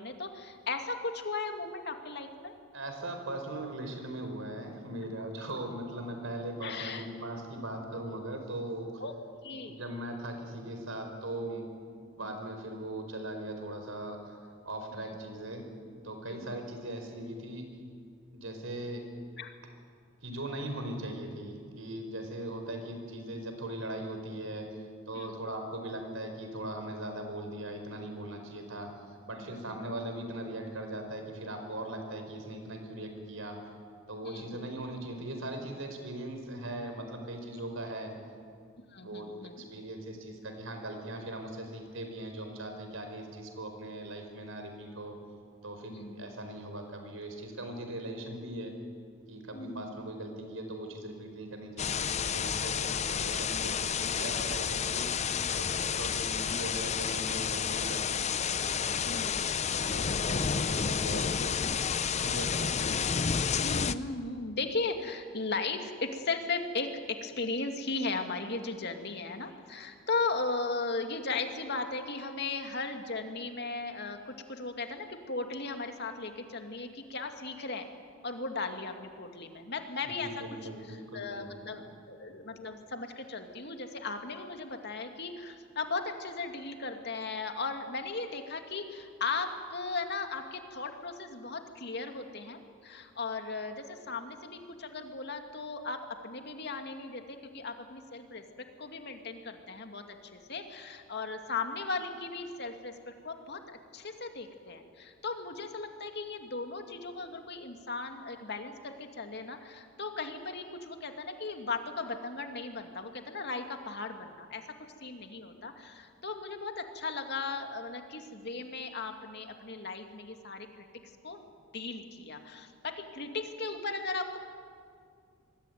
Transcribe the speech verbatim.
ने तो ऐसा कुछ हुआ है मोमेंट आपके लाइफ में? ऐसा पर्सनल रिलेशन में हुआ है मेरा जो मतलब मैं पहले पर्सनली पास्ट की बात करूं अगर तो ओके। जब मैं था किसी के साथ तो बाद में फिर वो चला गया थोड़ा सा ऑफ ट्रैक चीजें। तो कई सारी चीजें ऐसी भी थी जैसे कि जो नहीं होनी चाहिए थी। कि जैसे होता है कि चीजें जब थोड़ी लड़ाई होती है तो थोड़ा आपको भी लगता है कि थोड़ा हमने ज्यादा बोल दिया, इतना नहीं बोलना चाहिए था। बट फिर सामने वाला भी इतना रिएक्ट कर जाता है कि फिर आपको और लगता है कि इसने इतना क्यों रिएक्ट किया। तो वो चीजें नहीं होनी चाहिए थी। ये सारी चीजें एक्सपीरियंस है, मतलब कई चीजों का है वो एक्सपीरियंस इस चीज का कि हाँ गलतियां फिर हम उससे सीखते भी हैं, जो हम चाहते हैं कि आगे इस चीज को अपने लाइफ में ना रिपीट हो। तो फिर ऐसा नहीं होगा कभी। इस चीज का मुझे रियलाइजेशन भी है कि कभी पास्ट में कोई गलती की है तो वो चीज़ रिपीट नहीं करनी चाहिए। आगे लाइफ में आगे जो भी है मुझे लगता है कि वो जो जिंदगी है वो वो जीने में बहुत ज़्यादा देखिए, लाइफ इटसेल्फ एक एक्सपीरियंस ही है, हमारी ये जो जर्नी है ना। तो अ, ये जाहिर सी बात है कि हमें हर जर्नी में अ, कुछ कुछ वो कहते हैं ना कि पोटली हमारे साथ लेके चलनी है कि क्या सीख रहे हैं और वो डालनी है अपनी पोटली में। मैं मैं भी जी, ऐसा कुछ बिल्कुल, बिल्कुल अ, सही। मतलब अ, मतलब समझ के चलती हूँ। जैसे आपने भी मुझे बताया कि आप बहुत अच्छे से डील करते हैं, और मैंने ये देखा कि आप अ, है ना, आपके थॉट प्रोसेस बहुत क्लियर होते हैं। और अ, जैसे सामने से भी कुछ अगर बोला तो आप अपने पे भी आने नहीं देते, क्योंकि आप अपनी सेल्फ रिस्पेक्ट को भी मेंटेन करते हैं बहुत अच्छे से, और सामने वाले की भी सेल्फ रिस्पेक्ट को आप बहुत अच्छे से देखते हैं। तो मुझे ऐसा लगता है कि ये दोनों चीजों को अगर कोई इंसान एक बैलेंस करके चले ना, तो कहीं पर ये कुछ वो कहता है ना कि बातों का बतंगड़ नहीं बनता, वो कहता है ना राई का पहाड़ बनना, ऐसा कुछ सीन नहीं होता। तो मुझे बहुत अच्छा लगा अ, मतलब किस वे में आपने अपने लाइफ में ये सारे क्रिटिक्स को डील किया। बाकी क्रिटिक्स के ऊपर अगर आपको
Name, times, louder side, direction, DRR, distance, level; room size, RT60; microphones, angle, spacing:
voice 1, 0.0-2.5 6.6-7.1 9.0-9.1 9.4-9.8 14.9-15.2 16.3-16.5 19.4-19.5 25.2-25.4 29.3-29.8 34.2-34.5 38.9-39.7 45.9-46.2 49.5-50.1 59.1-59.4 63.6-77.9 78.2-80.4 80.9-98.4 98.8-100.0 100.3-102.9 103.2-114.6 115.0-120.9 121.2-121.4 121.7-124.4, left 3 dB, 55° left, 5 dB, 2.3 m, -37 dB
voice 2, 2.7-9.0 9.6-11.6 12.0-14.2 14.6-15.6 16.0-17.7 18.3-19.0 20.2-24.7 25.1-28.9 29.3-33.6 34.1-38.1 39.0-45.1 45.6-48.7 49.3-59.4 59.8-62.9 80.0-81.8, right 1 dB, 90° right, 5 dB, 4.7 m, -40 dB
sound 1, 51.8-63.9, left 6 dB, 35° left, 0.6 m, -30 dB
26.0 x 21.5 x 9.3 m, 2.2 s
head